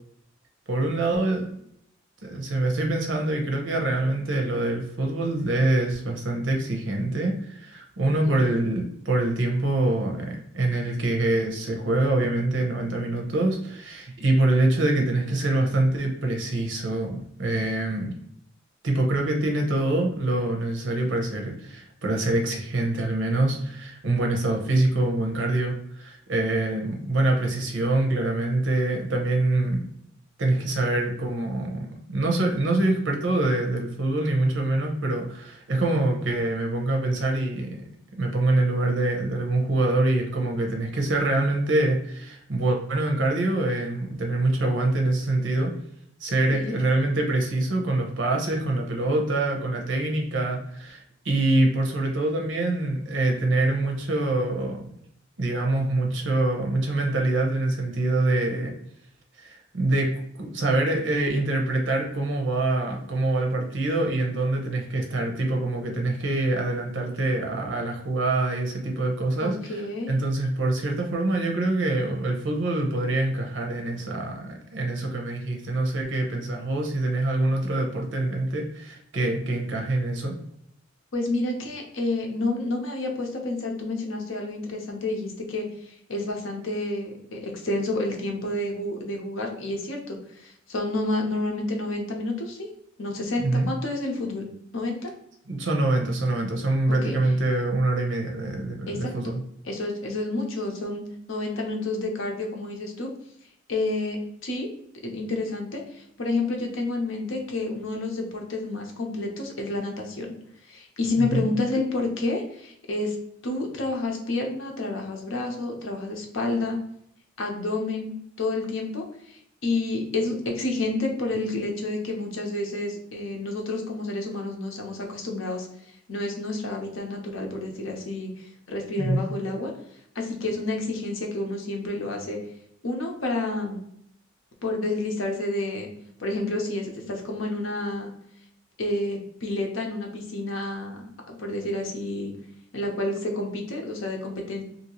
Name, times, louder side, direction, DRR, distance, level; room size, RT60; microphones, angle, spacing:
voice 1, 0.7-1.6 2.2-18.1 18.8-29.8 30.4-45.7 46.2-54.9 55.4-58.7 59.4-69.8 70.1-80.3 93.4-93.7 95.5-99.4 111.2-111.5 128.9-129.2, right 2 dB, 70° right, 1 dB, 0.8 m, -25 dB
voice 2, 69.4-70.1 81.1-92.7 93.0-95.1 96.9-97.2 98.9-99.4 99.6-101.0 101.3-103.1 103.7-104.7 105.0-110.4 110.7-113.2 113.4-116.8 117.4-118.1 118.4-125.7 126.1-129.7 130.1-132.4 132.8-133.8 134.6-135.9 136.2-138.1 138.8-142.3 142.7-144.6, left 2 dB, 85° left, 2 dB, 0.7 m, -29 dB
2.8 x 2.7 x 2.9 m, 0.71 s
head